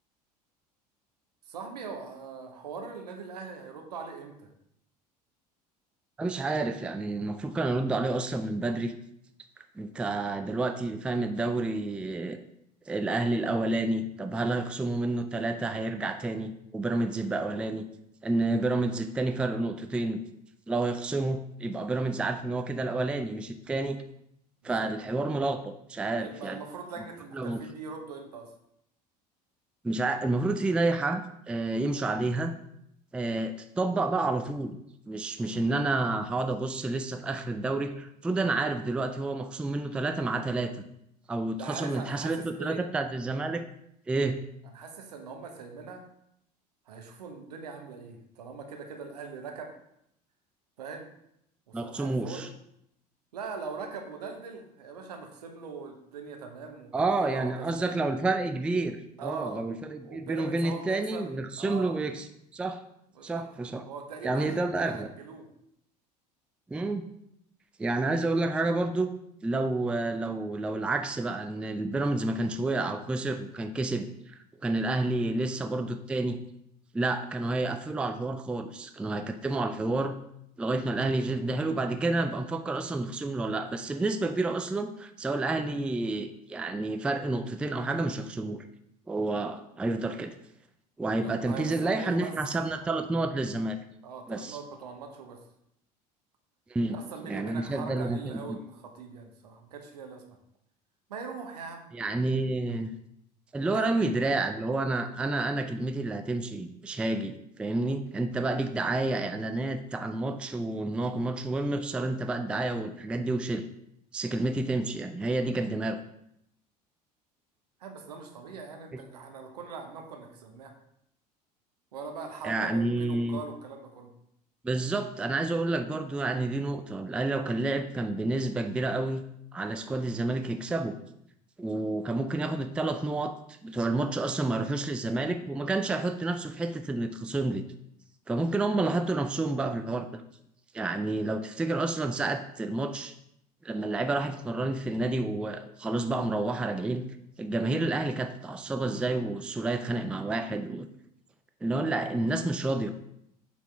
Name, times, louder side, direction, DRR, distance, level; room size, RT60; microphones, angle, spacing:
voice 1, 1.5-4.5 24.6-24.9 26.2-28.5 41.6-42.8 44.7-46.1 46.9-49.7 50.8-51.1 51.7-52.5 53.3-56.9 57.2-58.0 59.2-59.7 60.0-61.3 61.6-62.0 63.2-63.4 63.9-64.5 64.8-65.5 91.2-92.3 94.0-95.4 96.9-100.2 101.1-101.8 103.7-103.9 117.8-120.7 121.9-124.1, right 5 dB, 70° right, 4 dB, 0.9 m, -41 dB
voice 2, 6.2-8.9 9.8-12.4 12.9-17.9 18.2-20.2 20.7-24.0 24.6-26.6 27.3-27.6 29.8-32.6 33.1-34.8 35.1-40.8 41.3-43.6 44.1-44.4 51.7-52.5 56.9-62.3 62.5-62.8 63.2-63.8 64.2-65.1 66.7-67.1 67.8-69.1 69.4-76.4 76.9-80.1 80.6-88.6 89.1-90.4 91.0-93.8 94.3-94.6 96.7-97.0 97.2-98.6 101.9-102.9 103.5-113.6 114.1-116.0 122.4-123.4 124.6-129.2 129.5-130.9 131.6-137.6 138.3-140.2 140.7-143.1 143.6-147.0 147.4-150.9 151.6-152.9, right 2 dB, 5° right, 7 dB, 0.3 m, -29 dB
7.1 x 4.2 x 3.4 m, 0.76 s
figure-of-eight pair, 70°, 21 cm